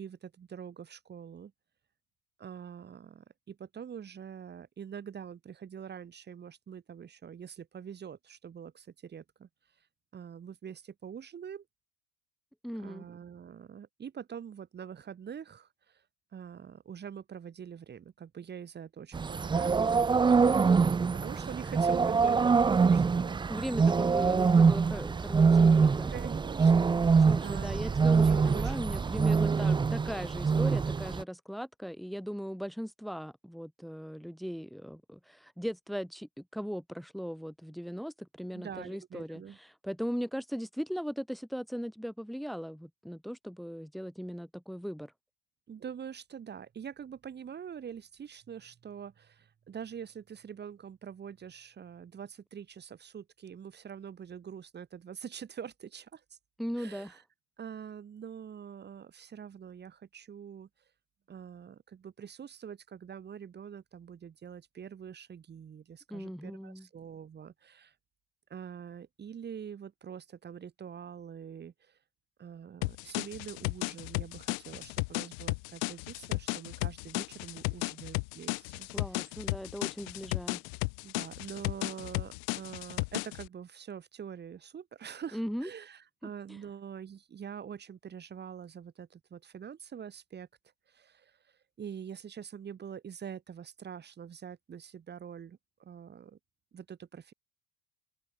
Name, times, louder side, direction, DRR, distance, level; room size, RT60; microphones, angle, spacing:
voice 1, 0.0-1.5 2.4-9.5 10.1-11.6 12.8-16.0 16.3-23.4 23.7-24.4 26.1-28.7 29.1-29.4 38.5-39.6 45.7-56.2 56.8-57.2 57.6-60.7 61.3-67.9 68.5-72.0 72.4-79.3 81.0-90.5 90.9-96.4 96.7-97.3, right 8 dB, 35° right, 5.6 m, -45 dB
voice 2, 12.6-13.1 23.5-26.1 27.2-45.1 56.6-57.2 66.1-66.9 78.9-80.6 85.3-85.7, equal, ahead, 5.1 m, -38 dB
sound 1, 19.1-31.2, right 5 dB, 15° right, 0.7 m, -24 dB
sound 2, 72.8-83.5, left 33 dB, 75° left, 3.3 m, -34 dB
open air
supercardioid pair, 100°, 31 cm